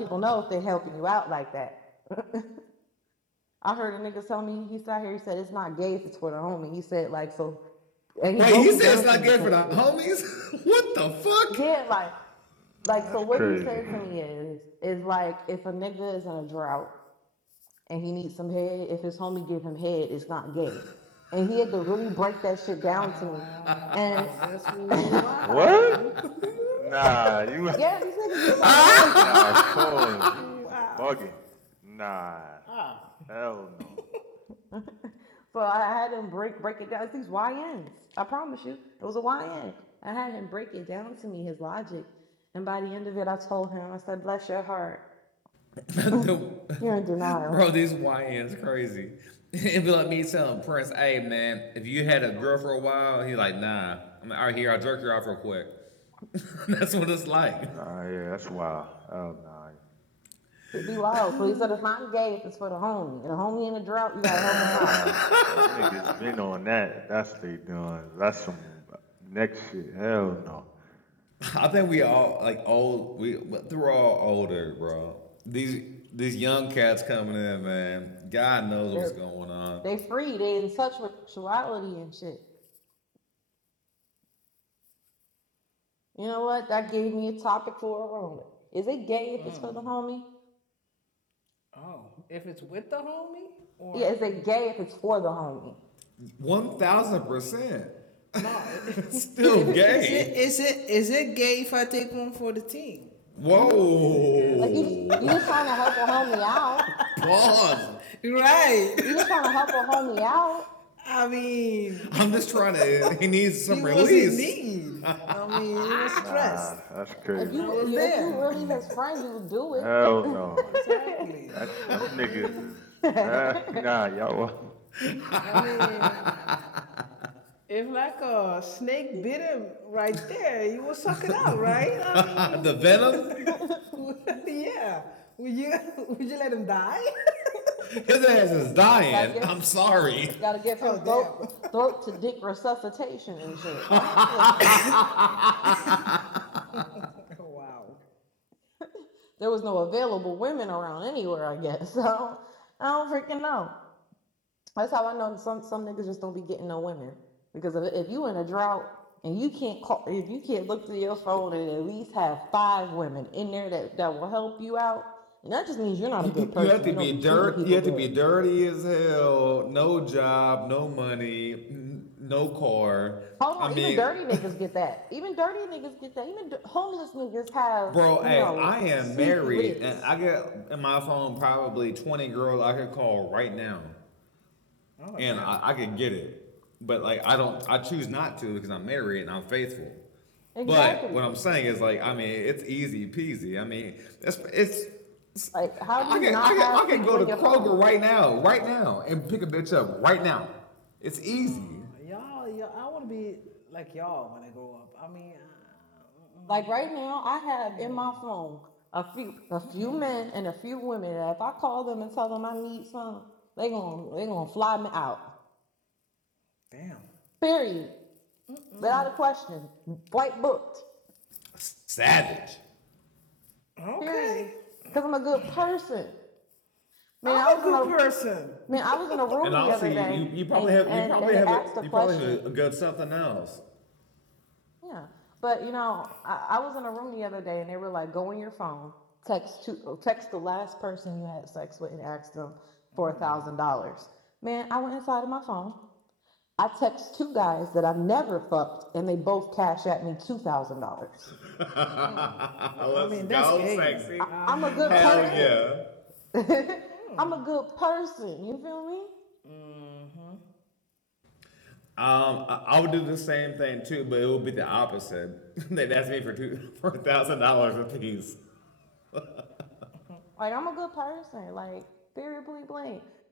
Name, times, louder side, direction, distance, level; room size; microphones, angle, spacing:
voice 1, 0.0-1.7 2.1-2.4 3.6-7.6 8.2-9.3 11.6-12.1 12.9-16.9 17.9-20.8 21.3-23.4 23.9-24.3 24.9-25.3 27.8-29.3 34.7-39.7 40.0-42.0 42.5-45.0 46.1-46.3 46.8-47.6 60.7-64.9 78.9-79.2 79.8-82.4 86.2-88.4 88.7-90.2 93.9-95.7 99.1-99.8 103.5-103.9 104.6-104.9 105.2-106.8 109.0-110.6 117.3-119.9 120.2-121.3 121.7-122.1 122.4-122.5 123.0-123.9 129.1-129.2 133.5-133.8 134.3-134.4 139.1-139.5 140.4-141.3 141.7-144.4 148.8-149.0 149.4-153.7 154.8-157.1 157.5-158.9 159.2-165.0 165.4-168.1 173.4-178.0 178.2-178.7 179.0-179.8 190.6-191.2 195.5-197.7 206.5-208.6 208.9-213.2 213.6-215.2 217.4-217.9 218.8-220.6 224.0-224.5 224.9-226.1 227.2-227.9 228.7-230.2 230.5-231.6 231.9-232.3 234.8-235.1 235.4-238.9 239.3-242.5 243.0-244.1 244.4-245.7 246.6-251.3 254.5-255.6 256.3-259.1 270.4-271.8 272.2-273.0, left 2 dB, 20° left, 0.9 m, -29 dB
voice 2, 8.4-11.5 20.7-20.8 23.6-25.2 28.3-30.4 45.9-46.4 46.7-46.8 47.2-49.1 49.5-55.6 56.3-57.7 60.7-61.0 61.3-61.6 64.2-66.4 71.4-75.2 75.4-75.8 76.1-79.8 96.2-97.9 98.3-100.2 103.4-105.3 105.8-106.0 107.2-107.8 112.0-114.3 115.0-116.2 121.5-122.4 124.9-126.8 127.2-127.3 131.1-131.2 131.4-131.8 132.1-133.2 138.1-140.3 143.4-146.8 166.2-173.1 173.6-174.0 174.3-174.4 177.9-183.9 185.2-186.3 186.8-189.9 190.6-194.8 195.3-195.5 196.0-200.5 201.0-201.9 221.6-222.6 229.4-231.6 231.9-233.5 251.4-254.2 254.6-255.8 262.0-268.2 269.1-269.2, left 3 dB, 60° left, 1.7 m, -23 dB
voice 3, 13.3-14.0 25.5-26.0 26.9-27.7 29.2-30.2 31.0-31.3 31.9-32.6 33.3-33.9 57.8-59.8 64.5-65.2 65.8-68.8 69.2-70.6 116.2-117.7 118.3-118.7 119.8-120.6 121.5-122.5 123.2-124.7, right 1 dB, 10° right, 1.3 m, -28 dB
voice 4, 22.8-26.1 26.4-27.4 27.7-27.8 28.2-29.1 30.4-31.2 32.7-33.0 89.4-89.8 91.8-93.5 93.8-94.1 98.3-99.1 99.5-103.5 104.4-104.6 105.1-106.5 106.8-107.4 107.8-107.9 108.2-110.0 111.0-112.1 112.8-113.1 113.7-115.0 115.3-116.6 117.4-118.4 119.1-119.2 120.9-121.6 122.1-122.7 125.4-126.2 127.7-133.0 134.0-135.0 135.4-137.8 140.8-141.3 144.6-144.9 145.6-145.8 146.7-146.8 147.4-147.9 185.0-185.6 191.5-192.1 197.0-197.4 201.2-201.7 202.0-203.4 203.7-205.6 206.2-206.5 207.8-208.0 209.6-210.1 216.7-217.0 218.5-219.0 223.8-224.4 224.8-225.0 227.2-228.5 243.0-243.2 252.0-252.3 252.7-254.0 254.3-255.5 257.0-257.3 259.4-260.4 270.1-270.2, left 3 dB, 40° left, 1.9 m, -28 dB
24.0 x 21.0 x 8.8 m
head